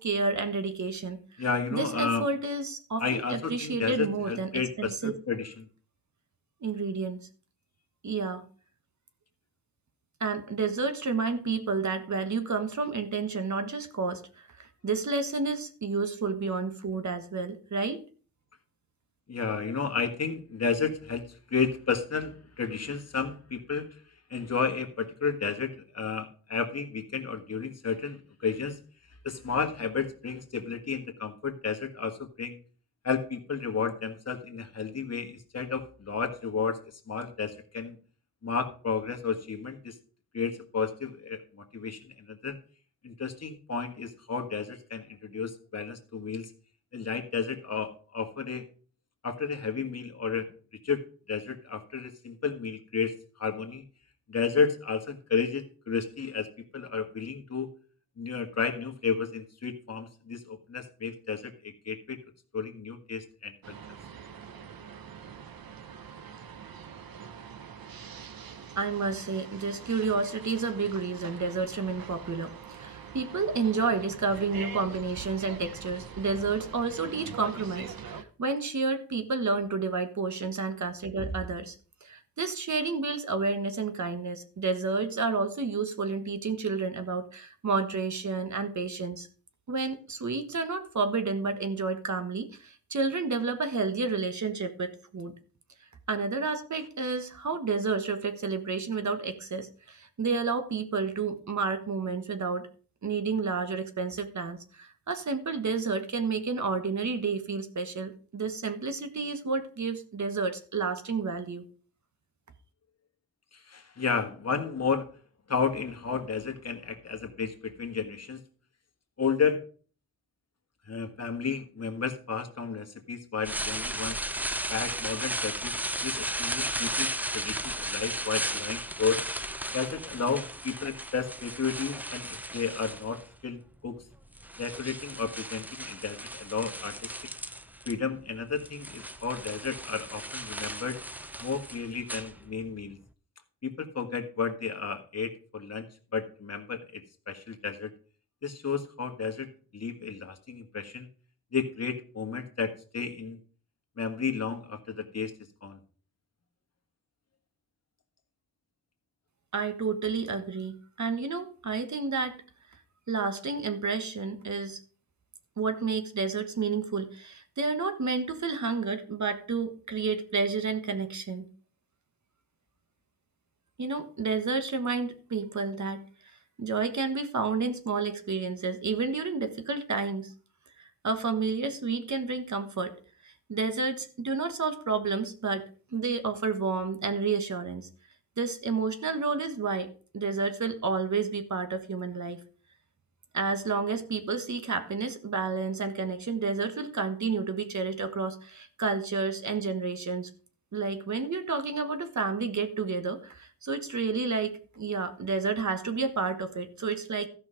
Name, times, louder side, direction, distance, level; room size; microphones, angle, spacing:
voice 1, 0.0-1.4 1.7-5.1 6.6-7.3 8.0-8.4 10.2-18.0 68.8-81.7 82.0-89.3 89.7-95.3 96.1-102.7 103.0-111.6 159.5-162.4 163.1-164.8 165.6-171.5 173.8-176.0 176.6-180.3 180.8-182.9 183.2-187.9 188.4-192.4 193.3-200.3 200.7-207.3, right 4 dB, 50° right, 1.3 m, -30 dB
voice 2, 1.4-2.3 3.0-5.7 19.3-23.9 24.3-28.8 29.2-32.6 33.0-36.8 37.1-38.0 38.4-39.9 40.3-42.6 43.0-46.5 46.9-48.7 49.2-50.5 50.8-51.0 51.3-53.1 53.4-53.8 54.3-57.7 58.2-62.2 62.5-63.7 113.7-115.1 115.5-118.4 119.2-119.6 120.9-124.2 124.7-129.2 129.7-134.0 134.6-137.1 137.9-141.0 141.4-143.0 143.6-147.0 147.3-147.9 148.4-149.5 149.7-151.1 151.5-153.4 154.0-155.3 155.6-155.8, left 5 dB, 40° left, 1.6 m, -32 dB
sound 1, 63.6-78.2, right 7 dB, 65° right, 1.0 m, -44 dB
sound 2, 123.4-133.4 134.1-137.9 138.2-142.8, right 1 dB, 5° right, 0.6 m, -35 dB
13.5 x 5.7 x 5.1 m
wide cardioid pair, 95°, 38 cm